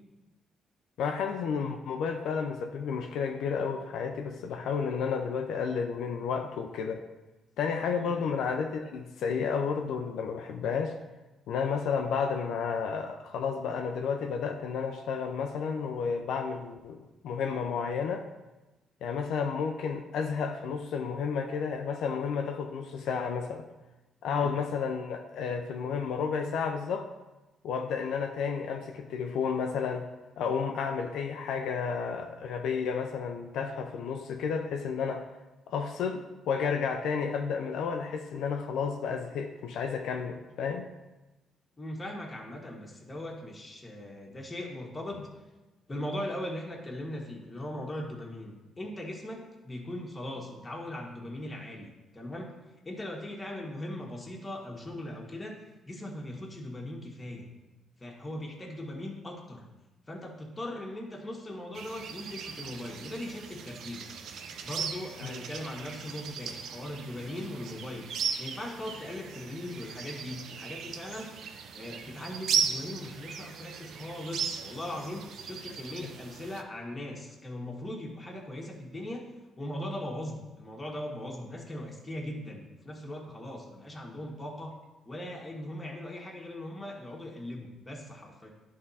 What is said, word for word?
انا حاسس ان الموبايل فعلا مسبب لي مشكله كبيره قوي في حياتي، بس بحاول ان انا دلوقتي اقلل من وقته وكده. تاني حاجه برضو من عاداتي السيئه برضو اللي ما بحبهاش، ان انا مثلا بعد ما خلاص بقى انا دلوقتي بدات ان انا اشتغل مثلا وبعمل مهمه معينه، يعني مثلا ممكن ازهق في نص المهمه كده. يعني مثلا مهمه تاخد نص ساعه مثلا، اقعد مثلا آه، في المهمه ربع ساعه بالظبط، وابدا ان انا تاني امسك التليفون مثلا، اقوم اعمل اي حاجه غبيه مثلا تافهه في النص كده، بحيث ان انا افصل واجي ارجع تاني ابدا من الاول، احس ان انا خلاص بقى زهقت مش عايز اكمل، فاهم؟ امم فاهمك عامة، بس دوت مش ده شيء مرتبط بالموضوع الاول اللي احنا اتكلمنا فيه، اللي هو موضوع الدوبامين. انت جسمك بيكون خلاص متعود على الدوبامين العالي، تمام؟ انت لما تيجي تعمل مهمة بسيطة او شغل او كده، جسمك ما بياخدش دوبامين كفاية، فهو بيحتاج دوبامين اكتر. فانت بتضطر ان انت في نص الموضوع دوت تقوم تمسك الموبايل، وده بيشتت تركيزك. برضو هنتكلم عن نفس النقطة تاني، حوار الدوبامين والموبايل. ما ينفعش تقعد تقلب في الريلز والحاجات دي، الحاجات دي فعلا آه، بتعلي الدوبامين ومش تعرف تركز خالص. والله العظيم شفت كمية أمثلة عن ناس كانوا المفروض يبقوا حاجة كويسة في الدنيا، والموضوع ده بوظهم. الموضوع ده بوظهم، ناس كانوا أذكياء جدا وفي نفس الوقت خلاص ما بقاش عندهم طاقة ولا إن هم يعملوا أي حاجة غير إن هم يقعدوا يقلبوا بس حرفيا.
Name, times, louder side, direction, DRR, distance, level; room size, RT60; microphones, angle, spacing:
voice 1, 1.0-7.0 7.6-11.0 11.5-18.3 19.0-23.6 24.2-27.1 27.6-30.1 30.4-35.3 35.7-40.9 65.2-65.4 76.0-76.1, left 6 dB, 80° left, 4 dB, 0.5 m, -31 dB
voice 2, 41.8-45.3 45.9-52.6 52.8-55.6 55.9-57.5 58.0-59.6 60.1-64.1 64.6-68.1 68.4-71.3 71.7-79.3 79.6-84.8 85.0-88.5, left 1 dB, 20° left, 0 dB, 1.5 m, -39 dB
sound 1, 61.7-76.6, right 6 dB, 75° right, 0.6 m, -37 dB
11.0 x 3.7 x 4.1 m, 1.1 s
cardioid pair, 90°, 0 cm